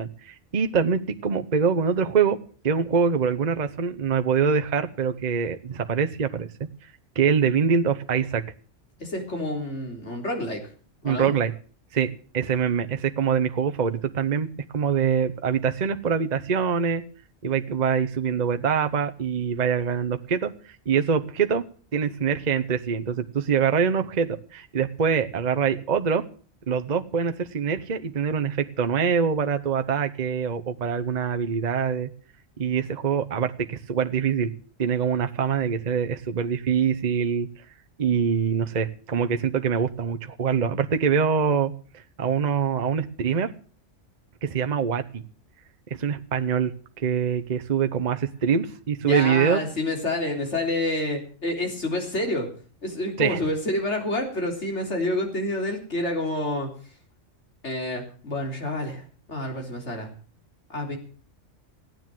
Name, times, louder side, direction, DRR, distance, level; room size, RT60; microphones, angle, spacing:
voice 1, 0.0-2.4 2.6-6.5 7.2-8.4 11.0-11.5 11.9-14.5 14.7-17.0 17.4-20.5 20.9-21.6 21.9-26.2 26.7-32.1 32.6-34.5 34.8-37.5 38.0-43.5 44.4-45.2 45.9-46.7 47.0-49.6 53.2-53.4, right 6 dB, 40° right, 8 dB, 0.9 m, -24 dB
voice 2, 9.0-10.6 11.0-11.4 49.1-52.5 52.8-56.7 57.6-60.1 60.7-61.0, left 1 dB, 65° left, 2 dB, 3.9 m, -28 dB
15.5 x 9.9 x 7.6 m, 0.42 s
omnidirectional pair, 1.3 m